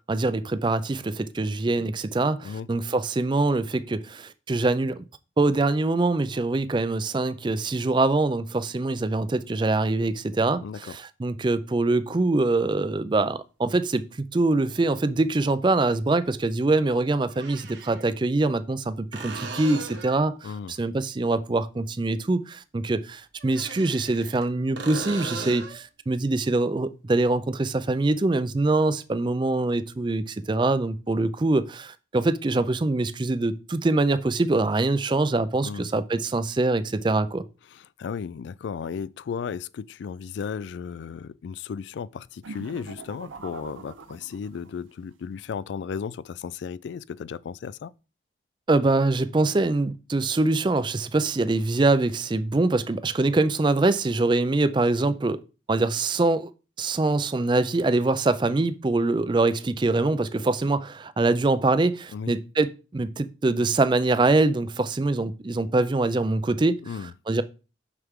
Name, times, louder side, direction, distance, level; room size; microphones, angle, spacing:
voice 1, 0.1-5.0 5.4-14.0 14.3-37.4 48.7-55.4 55.7-56.5 56.8-67.4, right 2 dB, 25° right, 0.4 m, -24 dB
voice 2, 10.6-11.0 20.4-20.7 35.6-35.9 37.7-47.9 62.1-62.3 66.8-67.1, left 6 dB, 70° left, 0.3 m, -35 dB
sound 1, 17.3-18.1 19.1-20.3 23.4-24.5 24.8-25.8 29.5-29.6, right 3 dB, 70° right, 1.3 m, -37 dB
sound 2, 42.4-44.8, right 4 dB, 90° right, 0.6 m, -43 dB
6.5 x 6.0 x 3.6 m
head